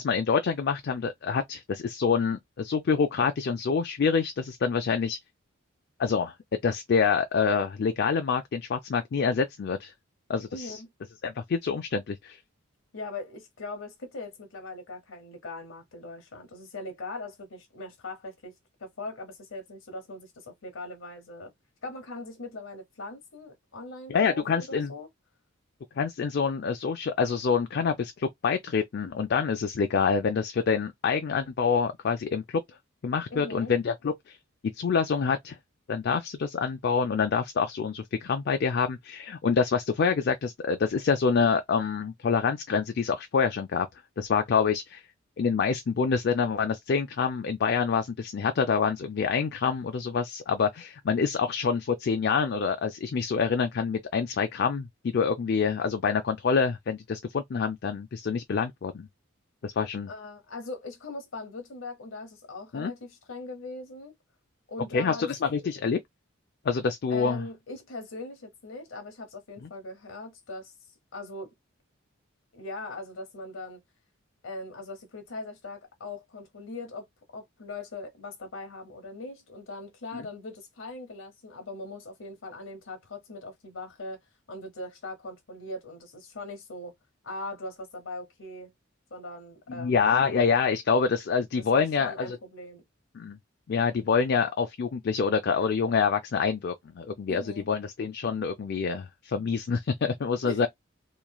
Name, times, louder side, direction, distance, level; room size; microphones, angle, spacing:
voice 1, 0.0-5.2 6.0-6.3 6.6-9.9 10.3-10.8 11.2-12.4 24.1-24.9 26.0-32.6 33.0-34.4 34.7-35.6 35.9-43.9 44.2-45.0 45.4-54.9 55.1-59.1 59.6-60.1 62.7-62.9 64.9-66.0 66.7-67.4 80.1-80.2 89.7-92.4 93.2-93.4 93.7-100.7, left 5 dB, 50° left, 0.4 m, -26 dB
voice 2, 10.5-10.9 12.9-18.5 18.8-21.5 21.8-25.1 33.3-33.7 60.1-64.1 64.7-65.3 67.1-70.7 71.1-71.5 72.5-73.8 74.4-77.1 77.3-84.2 84.5-86.9 87.2-88.7 89.1-90.1 91.6-92.8 97.3-97.7 100.4-100.7, left 2 dB, 70° left, 0.9 m, -40 dB
3.1 x 2.3 x 2.2 m
head